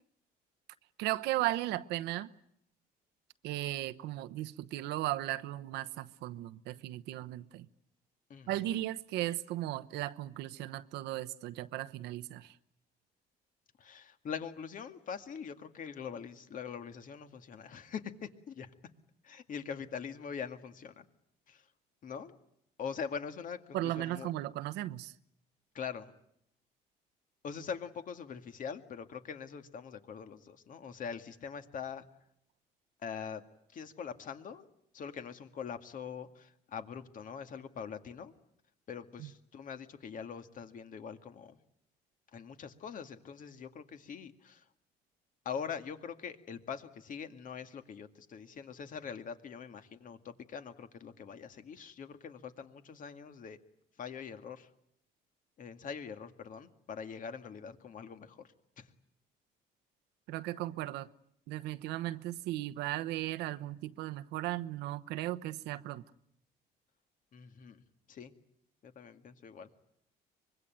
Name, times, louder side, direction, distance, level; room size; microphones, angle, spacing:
voice 1, 1.0-2.3 3.4-7.7 8.5-12.5 23.7-25.1 39.2-39.3 60.3-61.1 61.5-66.0, right 15 dB, 85° right, 1.0 m, -36 dB
voice 2, 8.3-8.8 13.8-18.7 19.2-21.1 21.5-21.6 22.0-22.4 22.8-24.3 25.7-26.1 27.4-32.0 33.0-33.4 33.7-34.6 34.9-38.3 38.9-41.6 42.3-44.6 45.5-53.6 54.0-54.7 55.6-58.5 58.8-58.9 67.3-67.8 68.1-68.3 68.8-69.7, left 7 dB, 50° left, 2.1 m, -43 dB
25.0 x 22.5 x 9.2 m
cardioid pair, 110°, 17 cm